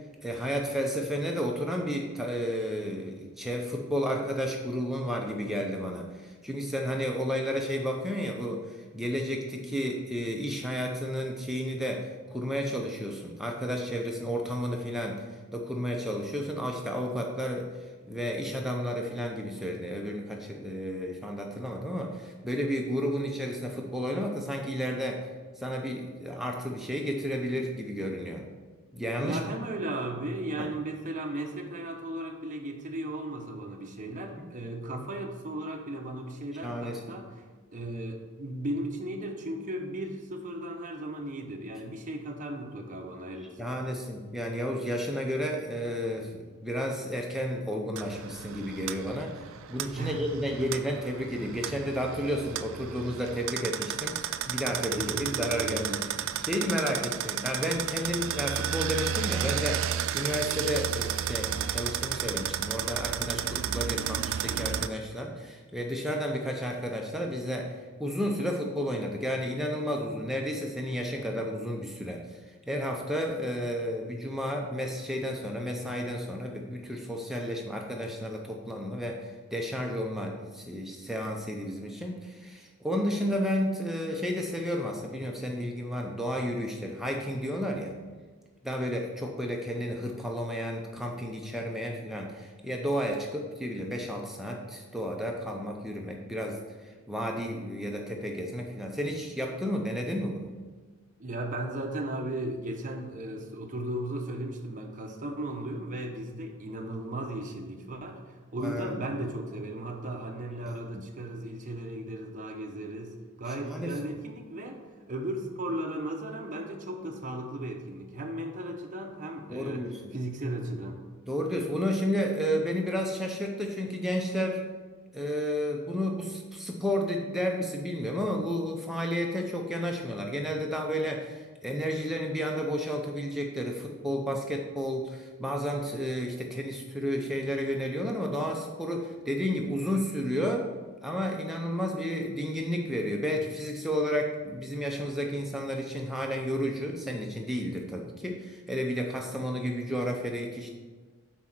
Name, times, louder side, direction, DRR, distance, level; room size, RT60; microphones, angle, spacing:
voice 1, 0.2-15.2 15.5-17.7 18.1-25.2 25.6-28.5 28.9-29.5 30.6-30.7 34.4-34.5 36.6-37.0 43.6-49.3 49.7-56.0 56.4-72.4 72.7-87.9 88.6-96.6 97.1-100.5 108.6-109.0 110.7-111.0 113.6-113.9 119.5-120.0 121.3-124.6 125.1-140.7 141.0-150.7, equal, ahead, 0 dB, 0.5 m, -32 dB
voice 2, 29.2-37.5 37.7-43.7 50.0-50.2 54.9-56.1 101.2-114.8 115.1-119.9 120.1-121.0, right 1 dB, 35° right, 2 dB, 0.8 m, -36 dB
sound 1, 48.0-64.9, right 10 dB, 60° right, 0.3 m, -33 dB
6.0 x 4.2 x 6.0 m, 1.4 s
head